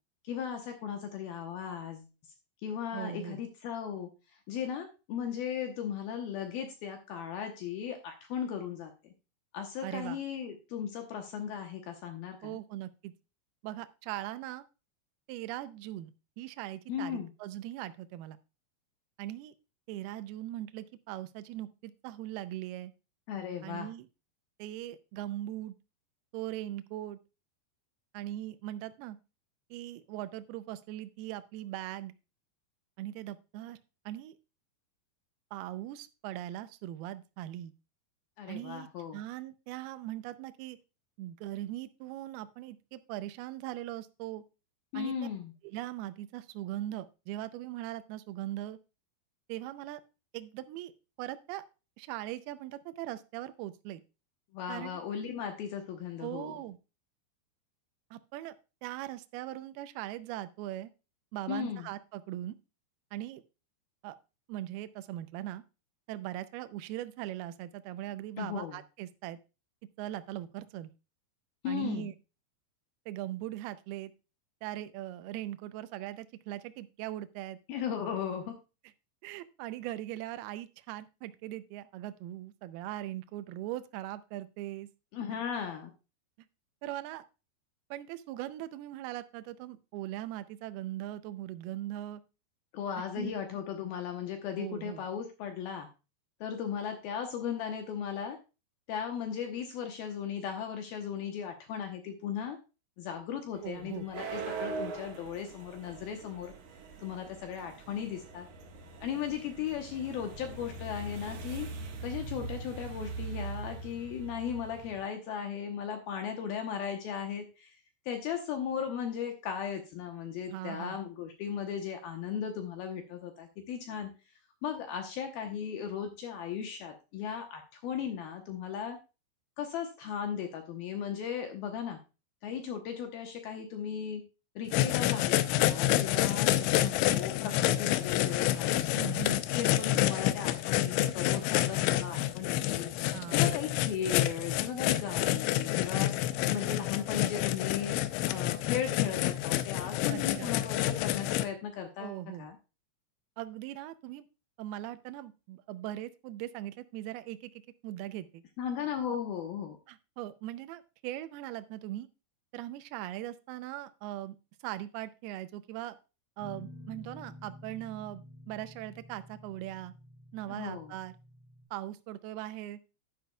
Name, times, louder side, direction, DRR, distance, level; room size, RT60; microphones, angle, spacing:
voice 1, 0.2-2.1 2.6-4.1 4.5-8.9 9.5-12.6 16.9-17.3 23.3-23.9 38.4-39.2 44.9-45.5 54.5-56.5 61.5-61.9 68.4-68.8 71.6-72.1 77.7-78.6 85.1-85.9 92.7-95.9 96.4-98.4 98.9-102.6 103.0-106.5 107.0-108.5 109.0-111.7 112.0-117.8 118.1-124.1 124.6-129.0 129.6-132.0 132.4-134.2 134.6-139.2 139.5-152.6 158.6-159.8 170.5-170.9, left 8 dB, 75° left, 5 dB, 2.4 m, -37 dB
voice 2, 2.9-3.4 9.8-10.2 12.4-13.1 13.6-14.7 15.3-18.4 19.2-19.5 19.9-22.9 23.6-24.1 24.6-25.8 26.3-27.2 28.1-29.2 29.7-32.1 33.0-33.8 34.1-34.4 35.5-37.7 38.5-40.8 41.2-44.4 44.9-45.1 45.6-48.8 49.5-50.0 50.3-50.9 51.2-51.6 52.0-54.0 54.7-54.9 56.2-56.8 58.1-58.6 58.8-60.9 61.3-62.6 63.1-63.4 64.0-64.2 64.5-65.6 66.1-69.4 70.0-70.9 71.7-72.1 73.1-74.1 74.6-77.6 79.2-84.9 85.3-85.4 86.8-87.3 87.9-92.2 93.1-93.3 94.6-95.0 103.6-104.1 120.5-121.0 138.9-139.4 143.1-143.5 150.1-150.5 152.0-152.5 153.4-154.2 154.6-158.4 159.9-162.1 162.5-166.0 166.4-169.9 170.3-171.1 171.7-173.0, right 14 dB, 80° right, 12 dB, 2.3 m, -40 dB
sound 1, 103.5-115.0, right 4 dB, 65° right, 2.1 m, -42 dB
sound 2, 134.7-151.4, left 14 dB, 90° left, 2.9 m, -28 dB
Guitar, 166.4-171.7, left 1 dB, 45° left, 5.1 m, -51 dB
10.5 x 10.5 x 2.3 m, 0.30 s
omnidirectional pair, 5.2 m